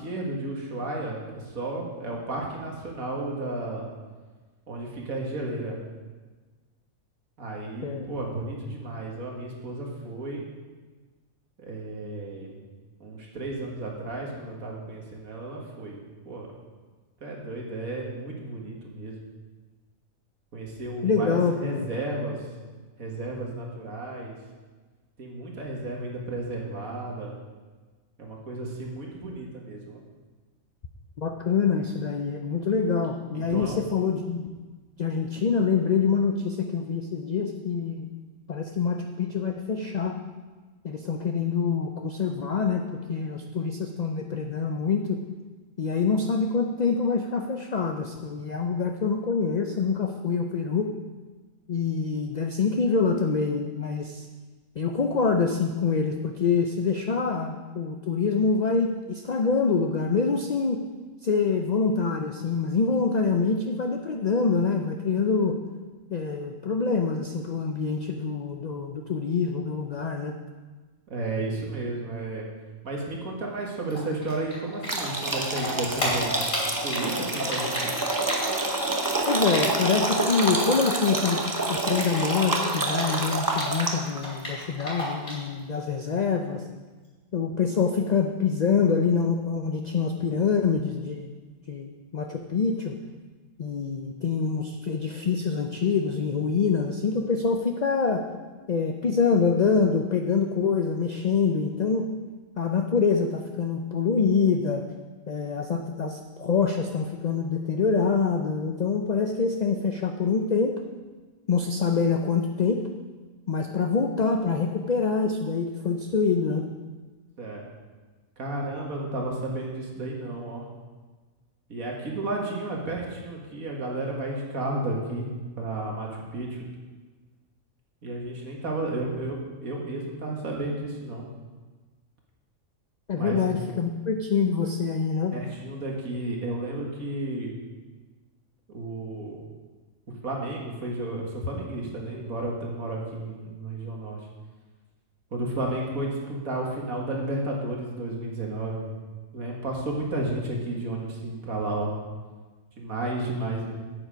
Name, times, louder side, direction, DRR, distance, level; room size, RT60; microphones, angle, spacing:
voice 1, 0.0-3.9 4.7-5.8 7.4-10.4 11.6-12.6 13.0-16.0 16.3-16.5 17.2-19.2 20.5-22.5 23.0-24.4 25.2-27.3 28.2-30.0 33.3-33.8 71.1-72.5 72.8-78.0 117.4-117.6 118.4-120.7 121.7-125.3 125.6-126.7 128.0-131.3 133.1-133.4 135.3-137.5 138.7-139.4 140.1-144.3 145.3-148.8 149.3-151.9 152.8-153.7, right 2 dB, 75° right, -1 dB, 2.2 m, -32 dB
voice 2, 21.0-21.9 31.2-34.5 35.0-38.1 38.5-40.2 40.8-45.2 45.8-50.9 51.7-54.3 54.8-60.8 61.2-65.6 66.1-70.4 79.3-81.4 81.7-86.6 87.3-91.3 91.7-93.0 93.6-98.2 98.7-102.1 102.6-104.8 105.3-110.8 111.5-112.9 113.5-116.7 133.1-135.3, left 5 dB, 55° left, 4 dB, 0.4 m, -25 dB
Typing, 73.9-75.3 75.6-80.0 80.3-83.9 84.2-85.5, left 1 dB, 85° left, 3.6 m, -33 dB
sound 1, 74.9-84.2, right 2 dB, 20° right, 0.8 m, -27 dB
8.9 x 8.2 x 5.1 m, 1.3 s
omnidirectional pair, 1.5 m